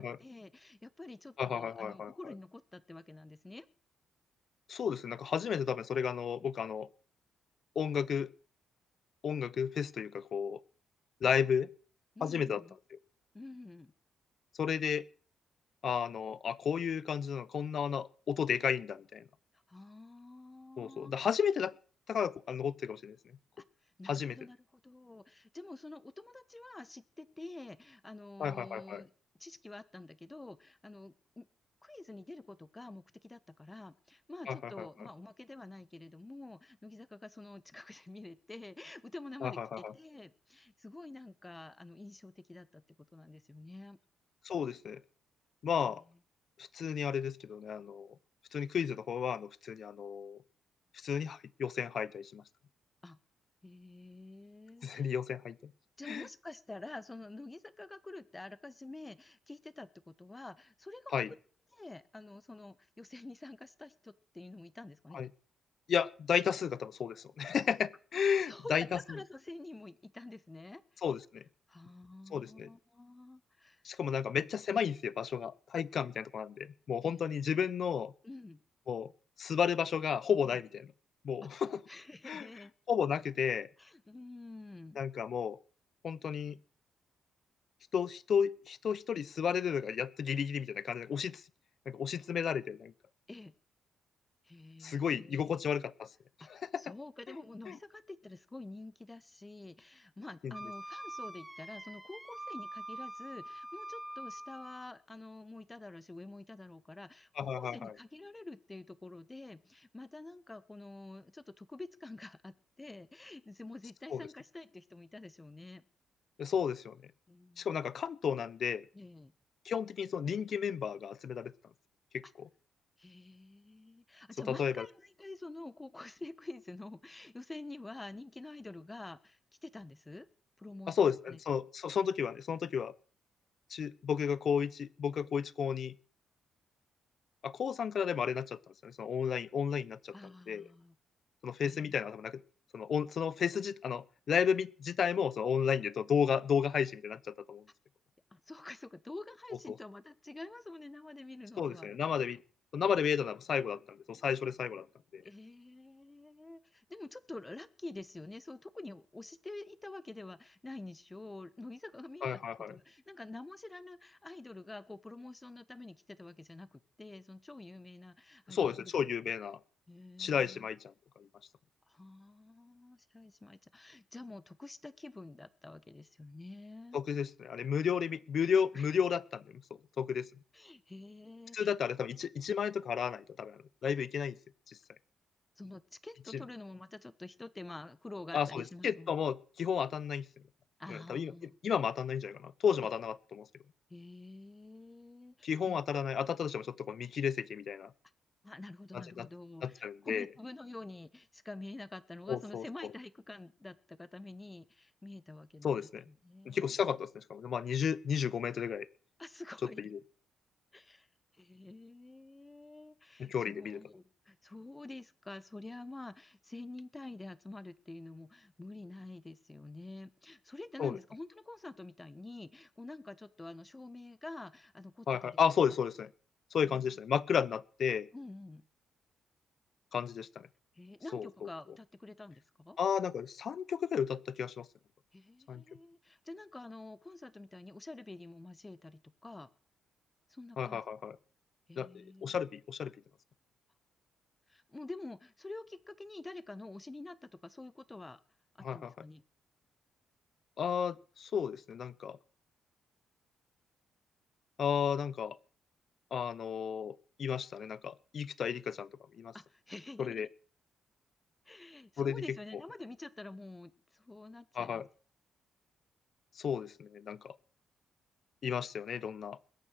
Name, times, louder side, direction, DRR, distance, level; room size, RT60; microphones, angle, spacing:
voice 1, 0.0-3.7 11.2-11.3 12.1-12.7 13.3-13.9 19.7-21.1 23.6-29.1 29.4-31.5 31.8-42.8 43.1-44.0 45.8-46.0 53.0-53.2 53.6-55.1 56.0-61.2 61.7-65.3 68.5-71.0 71.7-73.8 77.0-77.2 78.2-78.6 80.4-80.6 81.9-82.7 83.8-85.0 93.3-93.5 94.4-95.6 96.4-115.8 117.3-117.7 118.9-119.3 122.2-122.3 123.0-130.3 130.6-131.4 140.1-141.0 141.6-142.1 148.3-151.9 155.2-168.9 169.9-170.7 171.9-177.0 178.7-178.9 180.5-181.7 185.6-189.2 190.8-191.6 193.9-195.8 198.4-206.7 209.2-209.9 210.7-211.1 211.4-225.4 225.7-225.8 226.6-226.9 228.1-228.7 230.7-232.8 235.1-239.5 240.3-240.8 241.7-242.5 244.5-248.2 248.6-249.2 259.3-260.3 261.4-264.9, left 2 dB, 20° left, 15 dB, 1.1 m, -48 dB
voice 2, 1.4-2.1 4.7-6.9 7.8-8.3 9.2-10.6 11.2-11.7 12.2-12.6 14.6-15.0 15.8-19.3 20.8-21.7 22.1-23.2 24.0-24.4 28.4-29.0 34.5-34.9 39.4-39.9 44.4-45.0 45.6-46.0 46.7-48.1 48.5-50.4 50.9-52.4 54.8-55.7 56.0-56.3 61.1-61.3 65.1-65.3 65.9-69.0 71.0-71.4 72.3-72.7 73.8-78.1 78.9-79.1 79.4-80.9 81.2-81.8 82.2-82.5 82.9-83.7 85.0-85.6 86.0-86.6 87.9-91.4 91.9-92.9 94.8-96.1 96.5-96.8 97.7-97.8 100.4-100.5 107.4-107.9 114.1-114.2 116.4-117.0 117.6-118.8 119.7-121.5 122.1-122.5 124.5-124.9 130.9-132.9 133.7-136.0 137.4-140.1 140.5-140.6 141.4-142.4 142.7-147.6 151.6-152.4 152.7-154.9 155.1-155.2 162.2-162.8 168.5-169.6 170.2-170.9 171.2-171.3 176.9-179.6 180.0-180.3 181.5-184.4 184.7-184.8 186.3-186.4 188.3-190.3 190.9-191.3 191.6-193.5 195.4-197.9 198.9-199.3 199.6-200.3 202.3-202.6 205.6-206.0 206.5-208.9 209.8-209.9 213.2-213.8 220.8-221.0 225.1-226.1 226.5-228.1 229.9-230.5 231.1-231.3 232.8-234.7 235.5-235.6 240.6-241.2 241.8-242.9 248.6-248.9 250.6-252.2 254.6-255.4 256.1-258.9 259.2-259.3 260.0-260.3 262.0-262.2 264.6-264.9 266.4-267.3 268.4-269.4, left 7 dB, 60° left, 20 dB, 0.7 m, -33 dB
Wind instrument woodwind instrument, 100.5-104.9, right 1 dB, 10° right, 1.9 m, -45 dB
21.0 x 9.0 x 6.5 m, 0.43 s
cardioid pair, 90°, 0 cm